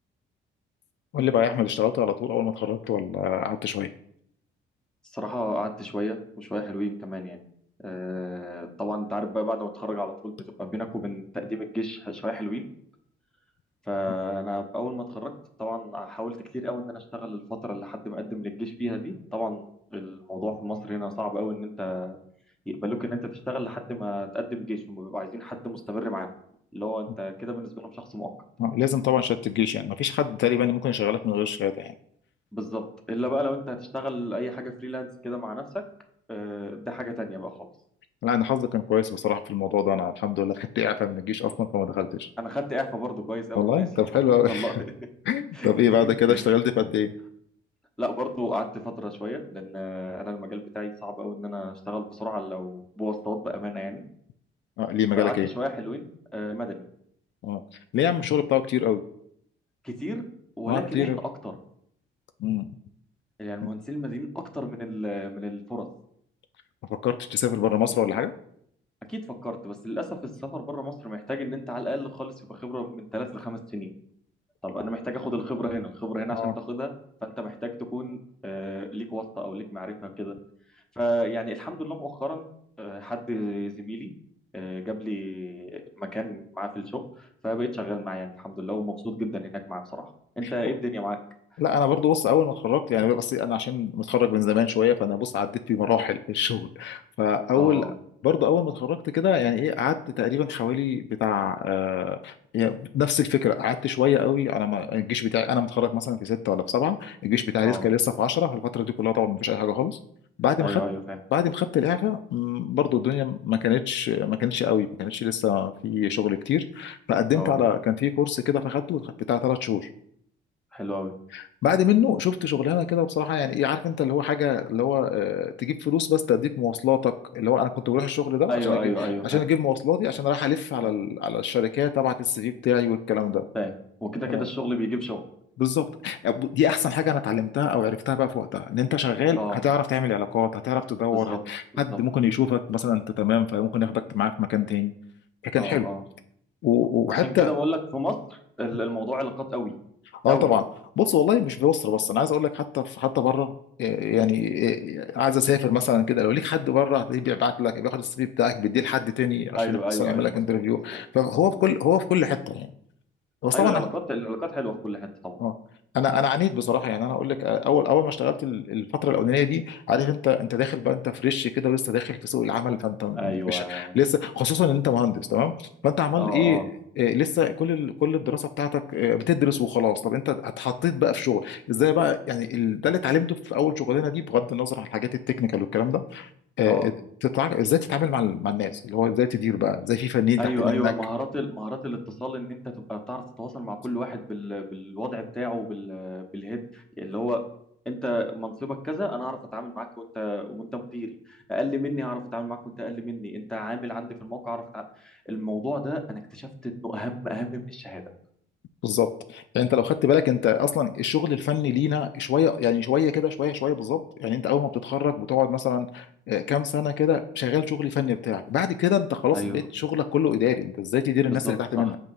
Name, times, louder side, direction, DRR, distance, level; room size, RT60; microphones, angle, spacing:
voice 1, 1.1-3.9 28.6-31.9 38.2-42.3 43.6-44.7 45.3-47.1 54.8-55.5 57.4-57.6 57.9-59.0 60.7-61.2 62.4-62.7 67.0-68.3 76.3-76.5 90.4-90.5 91.6-97.9 98.2-110.0 110.4-110.8 111.3-119.9 121.3-128.8 129.2-133.4 134.3-134.4 135.6-144.9 145.5-145.9 146.6-147.5 150.2-150.6 151.0-153.5 153.8-162.7 163.4-163.8 165.4-165.5 165.9-176.6 177.0-186.3 186.6-186.9 187.2-190.9 208.8-222.0, left 10 dB, 65° left, 9 dB, 0.4 m, -24 dB
voice 2, 5.1-7.4 7.8-10.3 10.6-12.7 13.9-15.3 15.6-22.2 22.7-26.3 26.7-28.3 32.5-35.8 36.3-37.7 42.4-43.9 44.5-44.7 45.5-45.7 46.3-46.5 48.0-54.0 55.2-56.8 59.8-60.3 60.6-61.5 63.4-65.9 69.1-73.9 74.6-76.9 77.2-80.3 81.0-82.5 82.8-84.1 84.5-91.2 97.5-97.9 107.6-107.9 110.6-111.2 117.3-117.6 120.7-121.1 128.5-129.4 130.8-131.0 133.5-133.7 134.0-135.2 139.4-139.6 141.1-141.4 141.7-142.0 145.6-146.0 147.1-149.7 150.3-150.5 159.6-160.4 160.9-161.0 161.3-161.6 163.5-165.4 173.1-173.9 176.2-176.7 186.7-186.9 190.4-192.6 192.9-197.4 197.8-208.0 219.3-219.6 221.3-222.0, left 1 dB, 5° left, 2 dB, 0.9 m, -32 dB
6.2 x 2.8 x 5.4 m, 0.67 s
cardioid pair, 90°, 20 cm